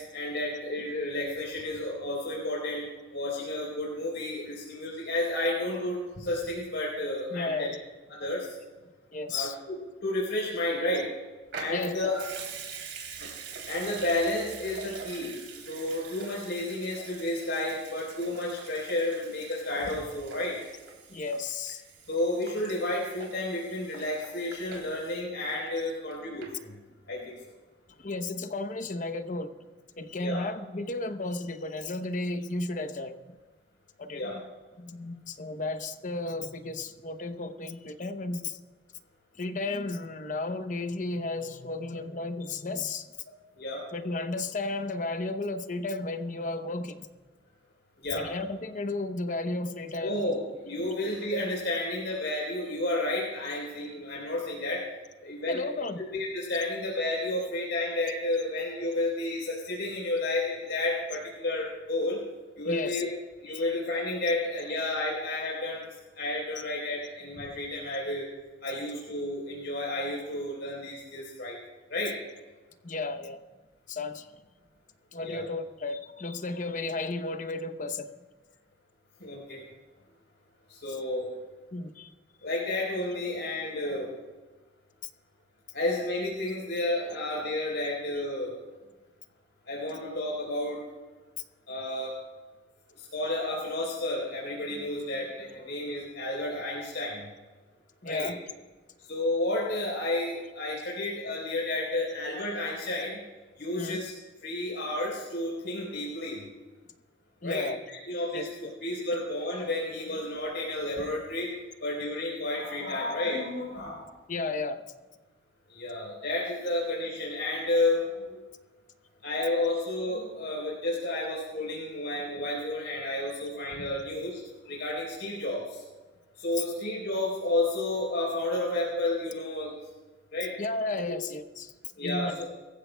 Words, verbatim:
and that uh, relaxation is also important. Watching a good movie, listening music. As I don't do such things, but uh, I'm Yeah. telling others uh, Yes. to, to refresh mind, right? And the Yes. and the balance is the key. So too much laziness will waste time, but too much pressure will make us tired also, right? Yes. So we should divide free time between relaxation, learning, and uh, contribution. I think so. Yes, it's a combination, like I told. It can Yeah, have negative and positive, but at the end of the day, you should enjoy what you're doing. yeah, So that's the biggest motive for playing free time. And free time now lately has working employees is less, yeah, but you understand the valuable of free time when you are working. When you yeah. have nothing to do, the value of free time. No, you will be understanding the value. You are right. I am saying, I'm not saying that. Yeah, When no you will problem. be understanding the value of free time, that uh, when you will be succeeding in your life in that particular goal, you will be Yes. you will be finding that uh, yeah, I, I have done I have done right that in my free time. I will I used to enjoy. I used to learn these skills, right, right. Yeah, yeah. Sounds what you're Yeah. told, right? Looks like you're a very highly motivated person. Okay. So Hmm. like that only, and uh, as many things there are there that uh, I want to talk about. Uh, Scholar, a philosopher, everybody knows that his name is Albert Einstein, Yeah. right? So what uh, I I studied earlier that uh, Albert Einstein used Hmm. his free hours to think deeply, right? Yeah. Many of his Yes. discoveries were born when he was not in a laboratory, but during quiet free time, right? Yeah, yeah. Yeah, that is the condition. And uh, I have also uh, just I was scrolling my mobile phone and I also find a news regarding Steve Jobs. So Steve Jobs, also a founder of Apple, you know, right? Yeah, yeah, yes, yes. You Yeah. So mentioned.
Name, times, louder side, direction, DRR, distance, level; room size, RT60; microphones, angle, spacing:
voice 1, 0.0-2.8 3.1-7.7 8.2-8.5 9.3-11.1 11.6-12.2 13.2-13.3 13.6-15.4 15.6-20.6 22.1-26.7 27.1-27.4 30.2-30.4 34.1-34.3 43.6-43.8 48.0-48.3 50.0-54.8 55.2-55.6 56.1-62.2 62.6-63.1 63.4-65.8 66.2-68.3 68.6-71.6 71.9-72.1 75.2-75.4 79.2-79.6 80.7-81.3 82.4-84.1 85.7-88.5 89.7-90.8 91.7-92.1 93.0-97.3 98.0-98.3 99.1-103.2 103.6-104.1 104.4-106.4 107.4-111.5 111.8-114.1 115.7-118.4 119.2-124.4 124.7-125.8 126.4-129.7 130.3-130.5 131.1-131.2 132.0-132.4, left 2 dB, 70° left, -4 dB, 4.0 m, -31 dB
voice 2, 7.3-7.8 9.1-9.6 11.7-12.1 21.1-21.8 28.0-29.5 30.0-33.1 34.0-34.4 34.8-38.6 39.4-43.1 43.9-47.1 48.1-50.3 55.5-56.0 62.6-63.0 63.5-63.6 72.8-73.4 73.9-74.4 75.1-78.1 80.9-81.0 81.7-82.1 98.0-98.4 103.7-104.0 107.4-107.8 108.3-108.5 114.3-114.8 126.6-126.7 130.6-131.7 132.0-132.4, left 3 dB, 45° left, 8 dB, 0.8 m, -33 dB
Water tap faucet / Sink (filling or washing) / Liquid, 11.5-26.1 26.4-26.5, right 5 dB, 75° right, 3.2 m, -45 dB
23.5 x 15.0 x 2.3 m, 1.3 s
head